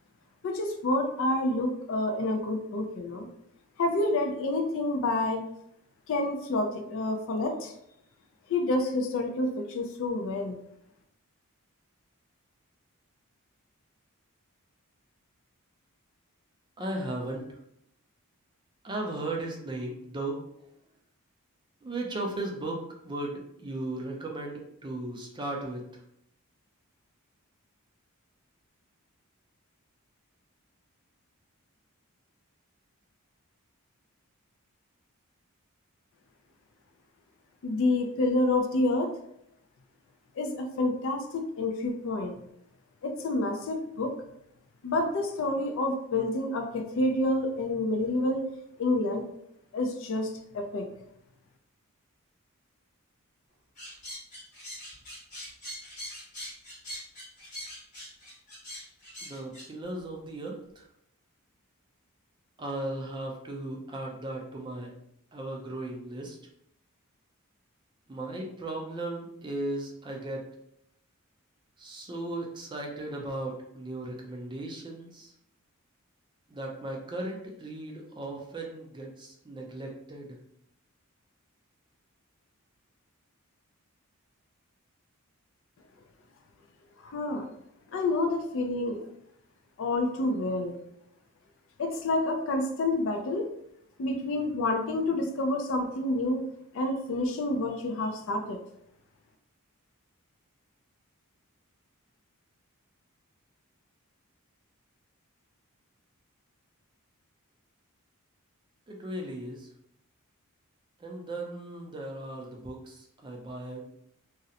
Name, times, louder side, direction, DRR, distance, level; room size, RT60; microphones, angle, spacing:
voice 1, 0.4-3.3 3.8-5.4 6.1-7.7 8.5-10.6 37.6-39.1 40.4-42.4 43.0-44.1 44.8-48.5 48.8-49.2 49.7-50.9 87.0-87.5 87.9-89.0 89.8-90.8 91.8-93.5 94.0-96.5 96.7-98.6, left 2 dB, 60° left, 4 dB, 0.4 m, -28 dB
voice 2, 16.8-17.5 18.8-20.4 21.8-26.0 59.2-60.8 62.6-64.9 65.3-66.4 68.1-70.5 71.8-75.3 76.5-80.4 108.9-109.7 111.0-113.9, right 2 dB, 20° right, 0 dB, 0.3 m, -36 dB
sound 1, 53.8-59.7, equal, 35° left, 1.1 m, -42 dB
2.4 x 2.0 x 2.7 m, 0.75 s
head